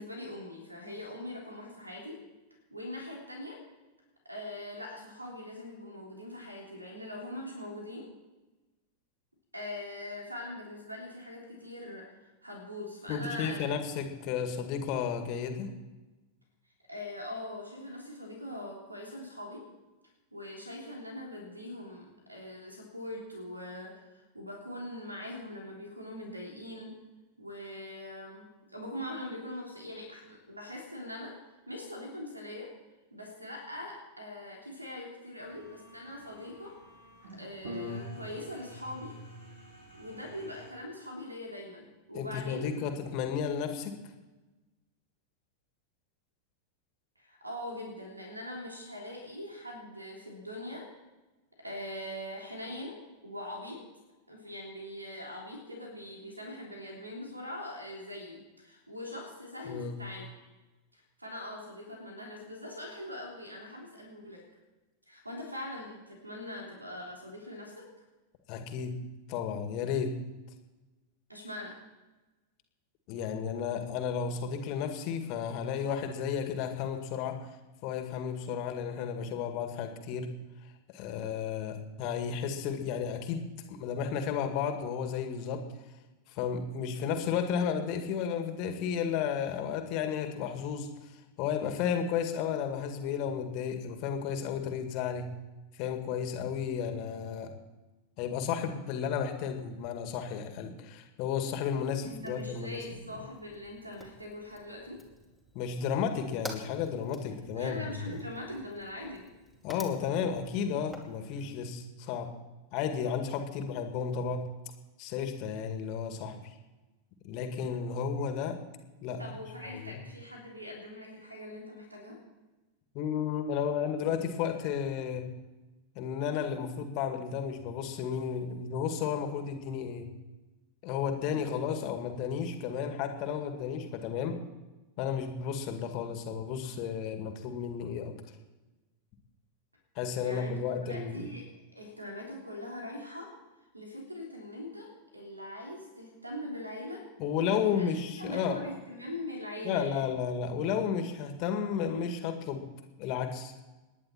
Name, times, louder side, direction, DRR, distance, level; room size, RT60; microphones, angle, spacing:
voice 1, 0.0-2.2 2.7-3.6 4.2-8.0 9.5-13.6 16.9-19.6 20.3-26.9 27.4-31.3 31.7-32.7 33.1-36.7 37.4-39.1 40.0-42.8 47.2-50.8 51.6-53.0 53.2-53.8 54.3-60.3 60.9-64.4 65.1-67.8 71.3-71.7 102.0-105.0 107.6-109.2 119.2-122.2 131.3-131.5 140.2-141.4 141.7-143.3 143.7-144.9 145.1-147.0 147.4-147.9 148.1-150.1, left 1 dB, 85° right, 0 dB, 3.3 m, -42 dB
voice 2, 13.1-15.7 42.1-43.9 59.7-60.0 68.5-69.0 69.3-70.2 73.1-77.4 77.8-80.3 80.9-85.6 86.4-91.1 91.4-95.3 95.7-97.5 98.2-102.8 105.5-108.2 109.6-112.3 112.7-114.4 115.0-116.5 117.2-118.6 119.0-119.2 119.7-120.0 122.9-125.3 126.0-130.1 130.8-134.4 135.0-138.2 140.0-141.3 147.2-148.6 149.6-152.6 153.0-153.6, left 7 dB, 45° left, 6 dB, 2.1 m, -33 dB
sound 1, 35.4-40.7, left 1 dB, 65° right, 4.7 m, -45 dB
Fire, 101.8-111.2, left 1 dB, 5° right, 2.7 m, -50 dB
26.5 x 10.5 x 4.5 m, 1.1 s
figure-of-eight pair, 90°, 0 cm